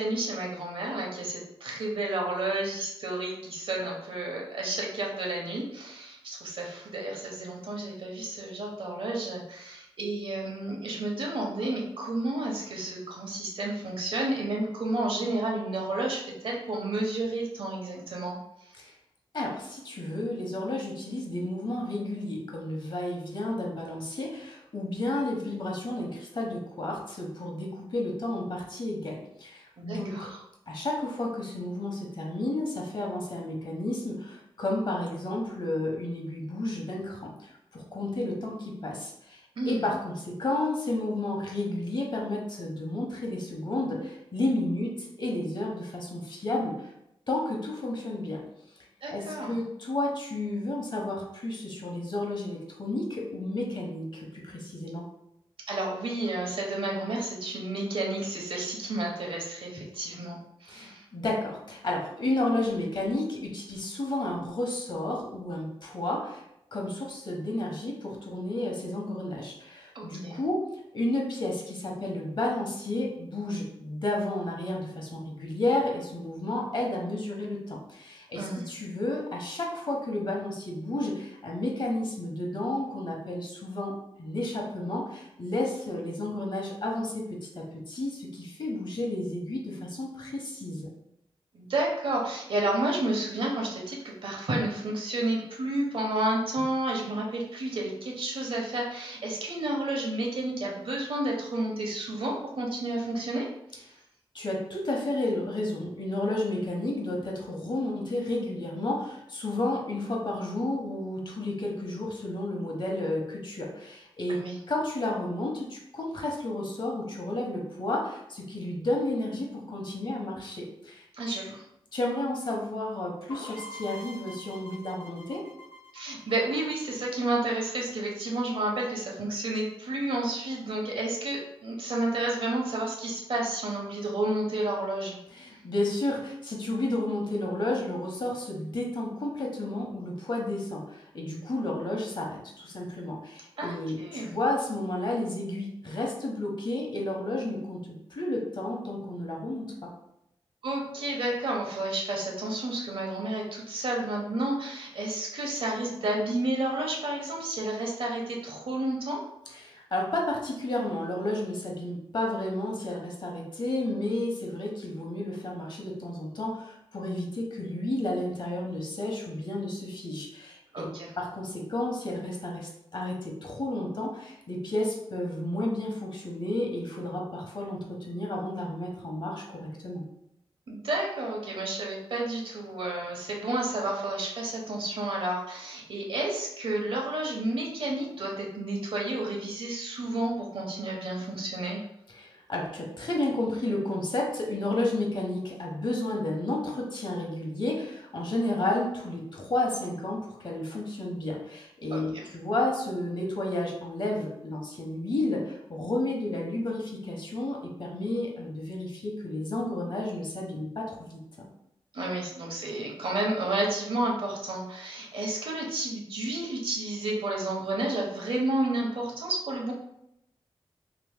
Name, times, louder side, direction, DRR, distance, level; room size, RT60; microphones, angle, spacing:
voice 1, 0.0-18.4 29.9-30.4 39.6-39.8 49.0-49.5 55.7-61.0 69.9-70.4 78.4-78.6 91.5-103.5 103.7-103.9 114.3-114.6 121.1-121.6 125.9-135.2 143.6-144.4 150.6-159.2 170.7-171.1 180.7-191.8 201.9-202.3 211.9-219.7, right 2 dB, 70° right, -1 dB, 0.9 m, -31 dB
voice 2, 19.3-30.3 30.7-39.4 39.7-46.9 47.3-48.4 49.1-55.0 60.7-66.4 66.7-70.6 70.9-83.9 84.2-87.2 87.6-90.9 104.3-114.4 114.7-121.5 121.9-125.4 135.3-147.8 148.1-149.9 159.6-170.9 171.2-180.0 192.1-211.5, left 1 dB, 55° left, 0 dB, 0.9 m, -32 dB
sound 1, 123.3-127.0, left 1 dB, 75° left, 0.7 m, -45 dB
2.9 x 2.8 x 3.6 m, 0.80 s
wide cardioid pair, 120°, 9 cm